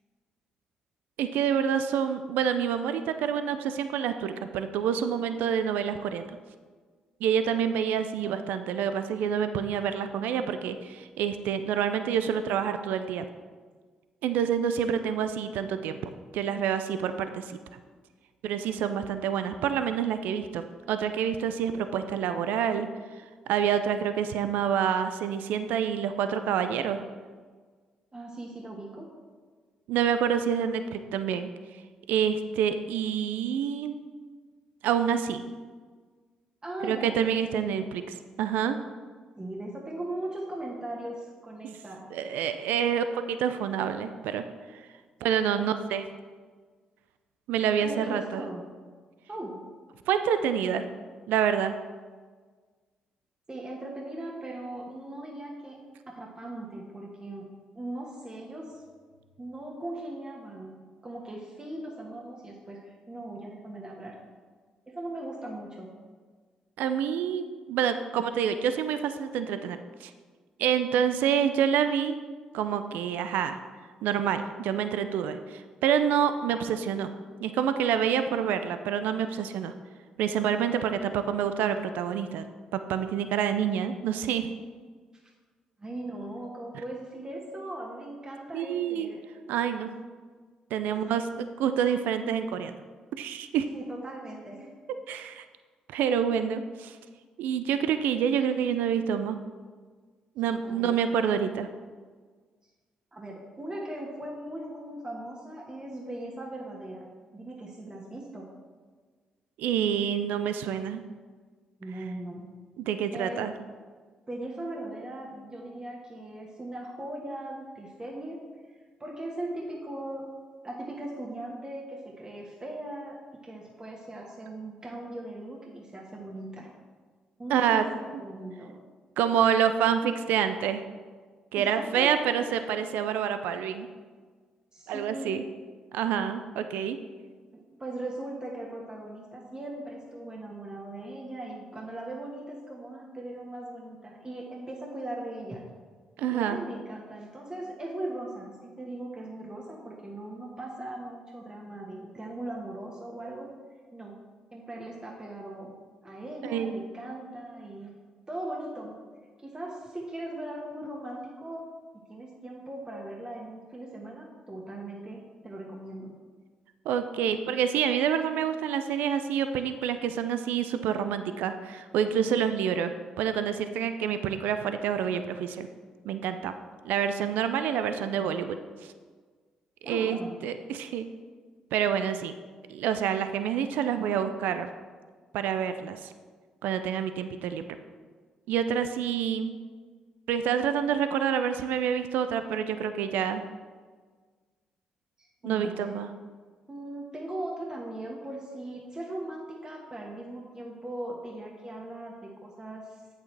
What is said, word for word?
Es que de verdad son, bueno, mi mamá ahorita carga una obsesión con las turcas, pero tuvo su momento de novelas coreanas. Y ella también veía así bastante. Lo que pasa es que yo no me ponía a verlas con ella porque este, normalmente yo suelo trabajar todo el día. Entonces no siempre tengo así tanto tiempo. Yo las veo así por partecita. Pero sí son bastante buenas, por lo menos las que he visto. Otra que he visto así es Propuesta Laboral. Había otra creo que se llamaba Cenicienta y los Cuatro Caballeros. Ah, sí, sí lo ubico. No me acuerdo si es de Netflix también. Este, y aún así, Ah, creo que también está en Netflix. Ajá. sí, de eso tengo muchos comentarios con esa. Eh, eh, un poquito funable, pero, pero no, no sé. Me la vi ¿No hace te rato. gustó? Oh, Fue entretenida, la verdad. sí, entretenida, pero no diría que atrapante, porque no sé, ellos no congeniaban. Como que sí los amamos y después, no, ya déjame de hablar. Eso no me gusta mucho. A mí, bueno, como te digo, yo soy muy fácil de entretener. Entonces yo la vi como que, ajá, normal, yo me entretuve, pero no me obsesionó. Y es como que la veía por verla, pero no me obsesionó. Principalmente porque tampoco me gustaba el protagonista. Papá me tiene cara de niña, no sé. Ay, no, ¿cómo puedes decir eso? A mí me encanta Sí. ese. Ay, no. Tenemos gustos diferentes en coreano. Sí, totalmente. Pero bueno. Y yo creo que ya, yo creo que yo no he visto más. No, A no me ver, acuerdo ahorita. a ver, una que fue muy, muy, muy famosa es Belleza Verdadera. Dime que sí la has visto. Y no me suena. No, no. ¿De qué Eh, trata? Belleza Verdadera, yo diría que es una joya de serie, porque es el típico, la típica estudiante que se cree fea y que después se hace un cambio de look y se hace bonita. Un Ah, clásico bonito. como los fanfics de antes, que era fea pero se parecía a Bárbara Palvin. Algo Sí, así. Ajá, ok. pues resulta que el protagonista siempre estuvo enamorado de ella y cuando la ve bonita es como, ah, te veo más bonita y empieza a cuidar de ella. Y eso a mí me Ajá. encanta. Entonces es muy rosa, sí te digo que es muy rosa porque no, no pasa mucho drama de triángulo amoroso o algo. No, siempre él está pegado a ella, le Eh, canta y todo bonito. Quizás si quieres ver algo muy romántico y tienes tiempo para verla en un fin de semana, totalmente te lo recomiendo. ok, porque sí, a mí de verdad me gustan las series así o películas que son así súper románticas, o incluso los libros. Bueno, con decirte que que mi película favorita es Orgullo y Prejuicio. Me encanta. La versión normal y la versión de Bollywood. Oh, Este, sí. Pero bueno, sí. O sea, las que me has dicho las voy a buscar para verlas cuando tenga mi tiempito libre. Y otra sí. Porque estaba tratando de recordar a ver si me había visto otra, pero yo creo que ya no he bueno, a visto ver. más. Mm, tengo otra también por si, si es romántica, pero al mismo tiempo diría que habla de cosas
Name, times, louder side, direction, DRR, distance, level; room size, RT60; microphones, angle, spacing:
voice 1, 1.2-6.2 7.2-13.2 14.2-16.0 16.3-17.6 18.4-22.9 23.5-27.0 29.9-31.5 32.1-33.9 34.8-35.4 36.8-38.0 38.4-38.8 42.1-44.4 44.7-44.8 45.2-46.0 47.5-48.4 50.1-50.8 51.3-51.7 66.8-70.1 70.6-72.2 72.5-73.6 74.0-77.1 77.4-79.7 80.2-82.5 82.7-84.5 88.5-89.1 89.5-89.9 90.7-92.7 93.2-93.7 95.1-95.4 95.9-97.0 97.4-99.4 100.4-101.7 109.6-111.0 112.8-113.5 127.5-127.9 129.2-130.8 131.5-133.9 134.9-135.4 135.9-137.0 146.2-146.6 156.5-156.8 166.9-172.9 173.2-175.7 176.0-176.5 176.8-178.6 179.9-181.1 181.7-182.3 182.7-184.7 185.3-186.1 186.6-187.7 188.5-189.6 190.3-193.4 195.4-196.1, right 8 dB, 75° right, 10 dB, 0.4 m, -27 dB
voice 2, 28.1-29.1 36.6-37.8 39.4-42.0 47.8-48.6 49.3-49.6 53.5-55.8 56.1-57.5 57.7-58.8 59.4-60.7 61.0-64.2 64.9-65.9 85.8-89.2 90.9-91.1 93.6-94.7 100.6-101.0 103.1-107.1 107.3-108.5 111.8-112.5 113.1-113.5 114.3-118.4 118.7-120.3 120.6-123.2 123.4-126.7 127.4-128.7 131.5-132.6 134.7-135.4 137.5-145.7 146.3-153.5 153.9-154.2 154.5-155.7 156.0-158.0 158.3-159.0 159.4-161.6 161.9-166.1 179.8-180.4 195.2-195.9 196.7-203.0, right 1 dB, 25° right, -2 dB, 1.4 m, -39 dB
8.3 x 7.2 x 3.3 m, 1.5 s
hypercardioid pair, 45°, 3 cm